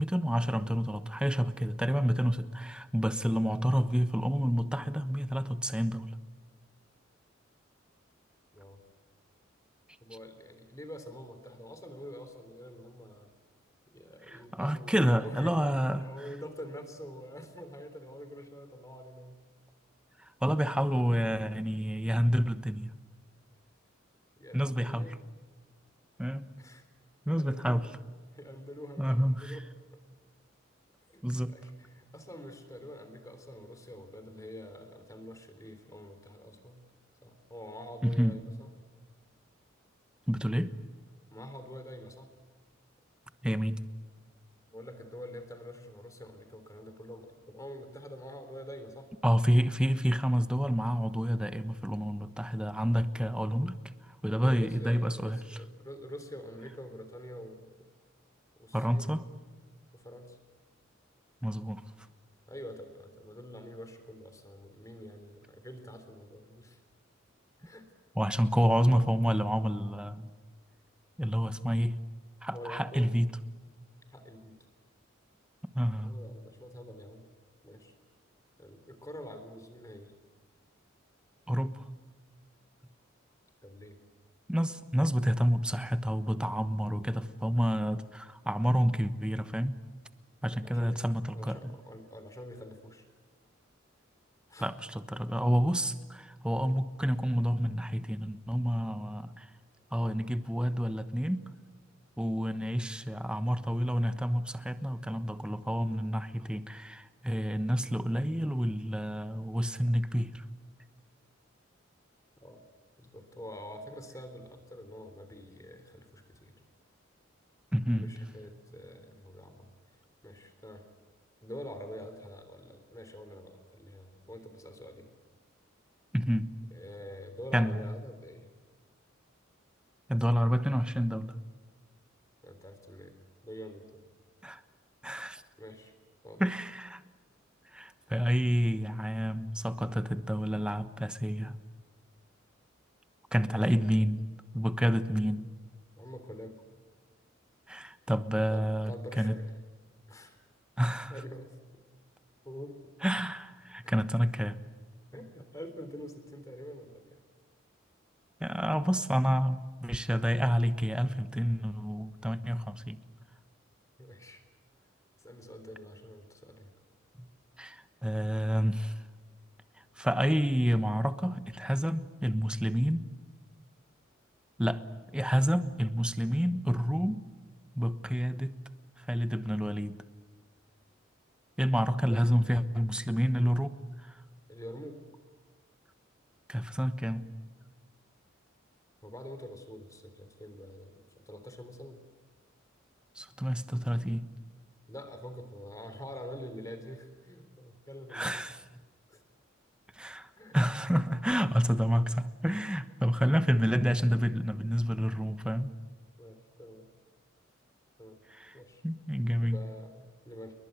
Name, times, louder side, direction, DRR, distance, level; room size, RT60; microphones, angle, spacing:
voice 1, 0.0-6.1 14.3-16.1 20.4-22.9 24.5-25.1 26.2-26.5 27.3-27.8 29.0-29.6 31.2-31.5 38.0-38.3 40.3-40.7 43.4-43.8 49.2-53.8 54.2-55.4 58.7-59.2 61.4-61.8 68.1-70.3 71.2-72.0 72.4-73.3 75.7-76.2 81.5-81.8 84.5-89.8 90.4-91.8 94.6-99.5 99.9-101.4 102.2-110.4 117.7-118.1 126.1-126.5 127.5-127.8 130.1-131.4 134.4-134.6 135.0-135.4 136.4-137.0 137.7-141.6 143.3-144.2 144.5-145.5 147.7-149.3 150.8-151.2 153.0-154.6 158.4-163.0 167.2-167.3 167.6-168.9 170.0-173.1 174.6-174.8 175.1-177.2 177.7-178.5 179.0-180.0 181.6-183.8 184.1-184.2 186.5-187.2 193.2-194.3 198.1-198.6 200.0-205.7 208.4-208.5 208.8-209.6, equal, 5° right, 11 dB, 1.1 m, -29 dB
voice 2, 10.0-13.3 13.9-19.4 24.4-25.1 26.6-26.9 27.3-28.0 28.3-29.7 31.1-36.9 37.2-38.7 41.3-42.3 44.7-49.1 54.4-57.8 58.6-59.2 59.9-60.4 62.5-66.8 67.6-67.9 72.5-73.1 74.1-74.6 76.0-77.3 77.6-77.9 78.6-80.1 83.6-84.0 90.5-91.0 91.3-93.1 94.5-94.7 112.4-112.6 113.0-116.6 118.0-119.7 120.2-120.9 121.4-125.1 126.7-128.5 132.4-133.2 133.4-134.0 135.6-135.9 136.2-136.4 143.5-143.9 146.0-146.6 148.5-149.6 150.1-150.4 151.1-151.6 152.4-152.9 153.8-154.1 155.1-157.2 164.0-164.4 165.2-166.7 182.0-182.2 184.5-185.0 189.0-192.0 194.9-198.4 199.1-199.2 200.4-200.6 206.2-206.9 208.0-208.2 208.5-208.8 209.4-210.5, equal, 15° left, 8 dB, 3.6 m, -46 dB
30.0 x 22.5 x 8.0 m, 1.4 s
head